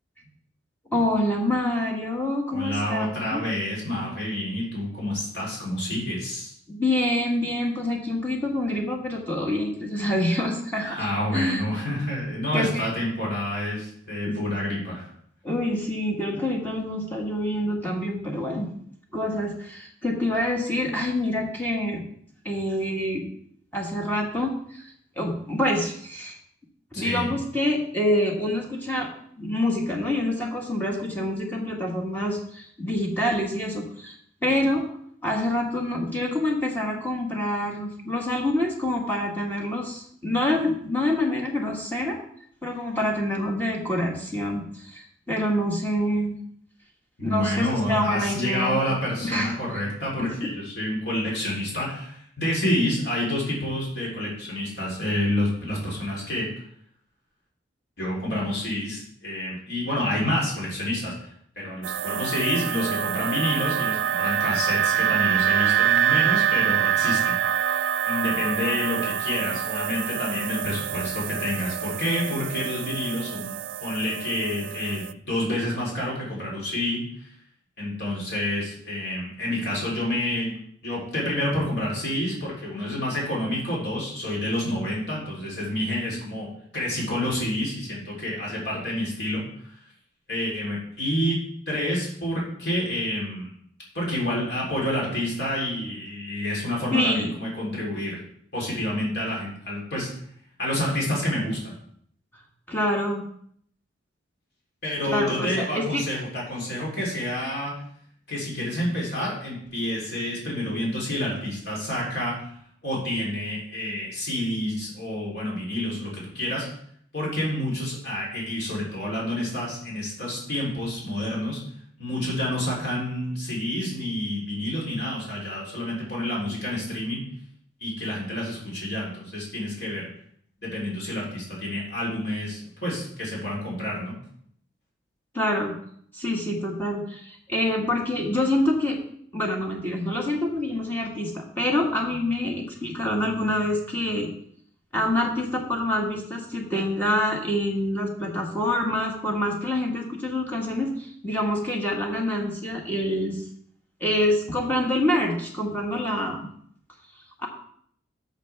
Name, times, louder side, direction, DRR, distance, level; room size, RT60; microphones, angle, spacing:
voice 1, 0.9-3.4 6.7-11.0 11.3-11.6 12.5-12.9 14.3-14.4 15.4-18.7 19.1-22.0 22.4-23.2 23.7-26.4 27.0-29.1 29.4-34.1 34.4-34.8 35.2-42.2 42.6-46.3 47.2-48.8 49.2-49.5 50.2-50.3 96.9-97.3 102.7-103.2 105.0-106.0 135.3-135.7 136.1-139.0 139.3-144.3 144.9-153.4 154.0-156.5 157.4-157.5, left 1 dB, 10° left, 0 dB, 1.4 m, -26 dB
voice 2, 2.5-6.5 10.8-15.1 26.9-27.3 47.2-56.5 58.0-61.3 61.6-67.4 68.0-77.3 77.8-80.5 80.8-89.7 90.3-91.4 91.7-93.5 93.9-98.2 98.5-100.1 100.6-101.8 104.8-107.7 108.3-112.5 112.8-116.7 117.1-121.6 122.0-127.2 127.8-130.1 130.6-134.2, left 1 dB, 60° left, -4 dB, 3.4 m, -28 dB
sound 1, 61.8-75.1, right 10 dB, 85° right, 0.4 m, -26 dB
11.5 x 6.5 x 3.4 m, 0.65 s
head